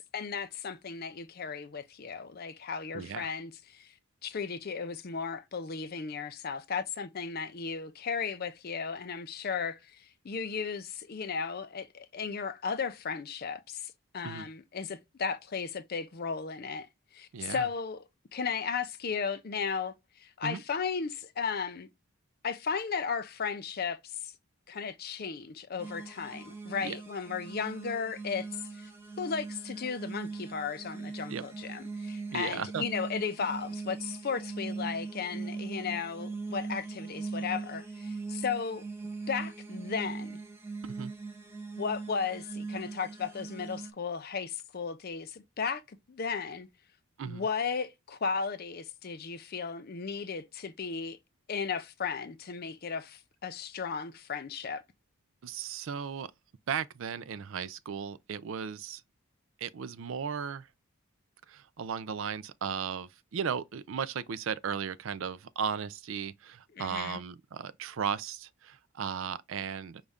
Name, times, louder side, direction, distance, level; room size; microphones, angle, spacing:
voice 1, 0.1-3.9 4.2-16.9 17.1-18.0 18.3-19.9 20.2-21.9 22.4-24.3 24.7-28.9 29.2-38.8 39.3-40.4 41.8-46.7 47.2-51.2 51.5-54.8 66.7-67.2, left 5 dB, 45° left, 0.4 m, -35 dB
voice 2, 2.9-3.3 14.2-14.5 17.3-17.7 20.4-20.6 26.8-27.0 31.3-31.4 32.3-32.8 40.8-41.1 47.2-47.4 55.4-56.3 56.7-59.0 59.6-60.7 61.5-70.0, right 7 dB, 60° right, 0.4 m, -36 dB
sound 1, 25.8-43.9, right 4 dB, 10° right, 0.8 m, -40 dB
5.3 x 2.4 x 3.4 m
head